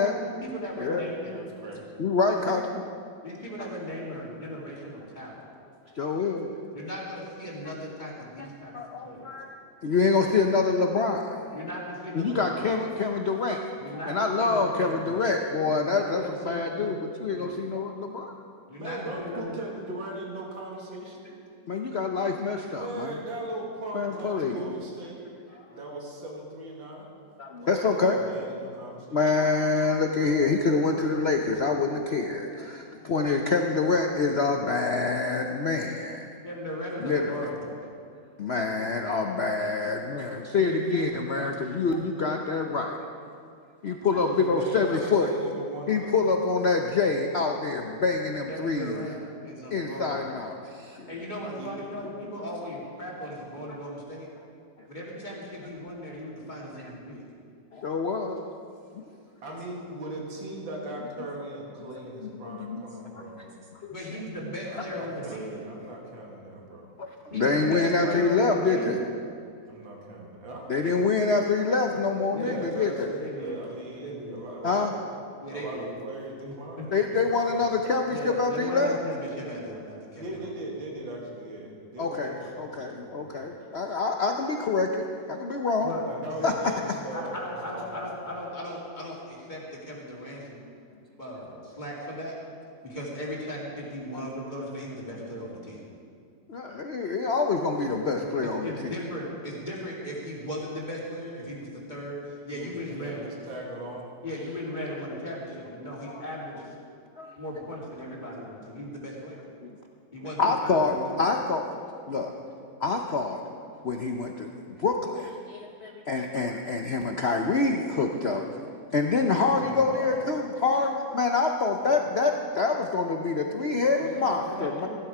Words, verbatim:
People that were named in those verses. You're right, Constable. These people that were named are generational talent. Sure will. You're not going to see another type of these type of players. You ain't going to see another LeBron. You're not going to see You got Kevin, Kevin Durant. And I love Kevin Durant, boy. That, that's a bad dude, but you ain't going to see no LeBron. You're not going to Kevin Durant in no conversation. Man, you got life messed up, man. Man, please. That was seventy-three and nine. That's okay. Man, look at here. He could have went to the Lakers. I wouldn't have cared. The point is, Kevin Durant is a bad man. Literally. Man, a bad man. Say it again, man, because you, you got that right. He pull up big old seventy foot. He pull up on that J out there banging them threes inside and out. And you know what? People always crap on his going to Golden State. But every championship he won there, he was the finals M V P. So what? I mean, with a team that got Curry and Clay is Bron. But he's the best player on the team. I'm not counting that, bro. They ain't win after he left, did they? I'm not counting that. They didn't win after he left no more, did they? Did they? Huh? They they won another championship after he left? Okay, okay, okay. I, I I can be corrected. I can be wrong. I don't I don't I don't accept the Kevin Durant uh, slack for that because every time he won the Golden State, he's the best player on the team. Yeah, he, he always gonna be the best player on the team. It's different. It's different if he wasn't the best player. If he was the third, yeah, you really ran his tag along. Yeah, you really ran him on the championship. No, he averages more points than everybody on the team. He's the best player. He wasn't. I thought. I thought. Look, I thought when he went to Brooklyn and, and, and him and Kyrie hooked up, and didn't Harden go there too? Harden, man, I thought that that that was going to be the three-headed monster, man.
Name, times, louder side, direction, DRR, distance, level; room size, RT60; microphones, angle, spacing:
voice 1, 0.0-1.4 2.3-2.6 3.2-5.5 6.7-8.7 9.0-9.3 11.5-12.7 13.8-15.3 15.6-17.0 17.3-17.5 18.7-19.6 36.4-37.8 48.5-49.2 49.4-50.4 51.1-54.3 54.9-57.3 63.9-65.6 67.3-69.1 70.9-71.0 72.3-72.8 73.1-73.6 74.0-74.4 75.4-75.9 76.4-76.8 78.1-80.4 85.8-86.1 86.4-86.5 87.1-90.6 91.2-92.4 92.8-95.8 98.2-103.2 104.2-106.7 107.4-109.4 110.1-111.2 124.0-124.9, equal, 25° left, -4 dB, 2.8 m, -37 dB
voice 2, 1.2-1.9 2.4-2.5 18.8-21.2 22.7-25.2 25.7-27.1 27.6-29.2 33.0-33.4 39.8-39.9 40.6-41.0 44.1-46.1 51.6-51.8 59.4-63.5 64.7-66.9 69.7-70.7 72.4-73.0 73.4-74.9 75.5-77.9 80.2-83.3 86.1-88.0 102.5-104.1 110.7-110.8 119.4-120.2 121.8-122.1, right 1 dB, 80° right, -1 dB, 2.7 m, -39 dB
voice 3, 2.0-2.8 5.9-6.5 8.4-8.5 8.7-9.5 9.8-11.6 12.1-13.6 14.1-18.3 21.7-23.2 23.9-24.6 27.4-28.2 29.1-36.3 37.0-37.4 38.4-43.0 43.8-45.3 45.9-49.1 49.7-51.1 57.7-58.4 62.2-62.8 63.4-63.5 63.8-64.2 67.0-67.1 67.3-69.0 70.7-73.1 74.6-74.9 76.9-79.0 82.0-85.9 86.4-86.5 96.5-98.9 106.1-106.2 107.2-107.3 109.6-109.7 110.4-111.7 112.1-112.3 112.8-113.4 113.8-118.5 118.9-124.9, left 4 dB, 70° left, 3 dB, 0.6 m, -26 dB
15.5 x 12.0 x 4.9 m, 2.3 s
omnidirectional pair, 2.1 m